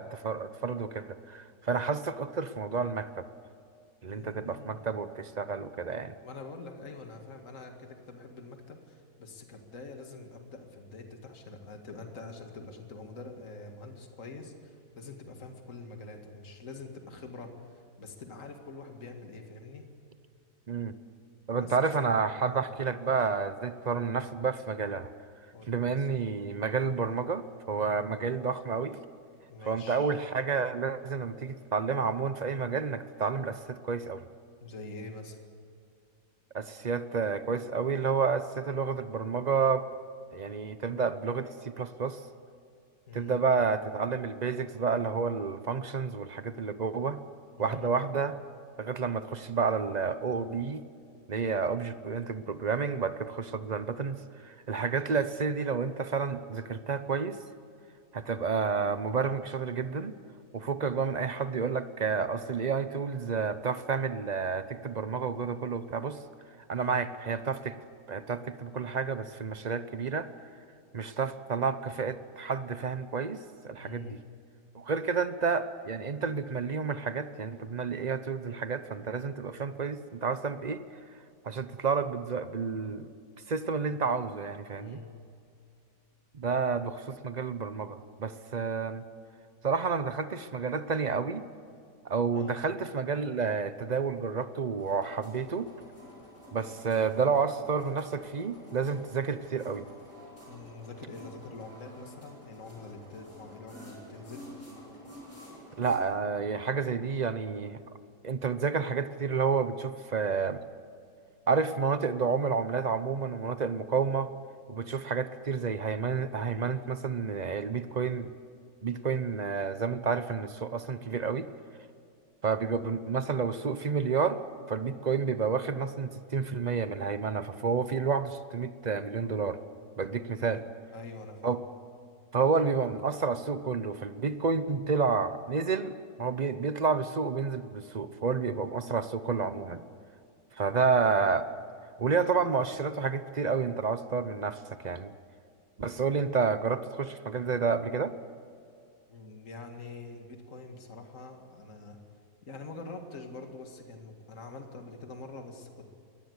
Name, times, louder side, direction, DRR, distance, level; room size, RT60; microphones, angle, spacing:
voice 1, 0.0-3.3 4.0-6.1 20.7-20.9 21.5-25.1 25.7-29.0 29.7-34.2 36.5-39.9 40.3-42.2 43.1-47.2 47.6-48.4 48.8-50.8 51.3-57.4 58.1-60.1 60.5-66.2 66.7-67.8 68.1-70.3 70.9-74.1 74.7-80.8 81.4-83.1 83.5-85.0 86.3-89.0 89.6-91.5 92.0-95.7 96.5-99.9 105.8-107.8 108.2-110.6 111.5-114.3 114.7-118.3 118.8-121.5 122.4-124.4 124.7-129.6 130.0-130.6 131.4-131.6 132.3-139.8 140.5-141.5 142.0-145.1 145.8-148.1, right 5 dB, 45° right, 12 dB, 0.6 m, -30 dB
voice 2, 4.0-4.8 6.2-19.8 21.5-22.1 22.4-22.6 23.9-24.1 25.5-26.1 29.5-30.2 34.6-35.4 43.1-43.4 47.6-47.9 66.8-67.1 73.8-74.2 84.8-85.2 92.3-92.6 95.7-95.8 100.5-104.4 118.8-119.1 121.3-121.4 130.5-130.6 130.9-131.6 140.8-141.2 149.1-152.0 152.5-155.9, left 3 dB, 50° left, 4 dB, 2.4 m, -45 dB
sound 1, 94.8-106.0, left 1 dB, 15° left, 6.6 m, -50 dB
22.5 x 18.0 x 8.1 m, 2.4 s
omnidirectional pair, 1.8 m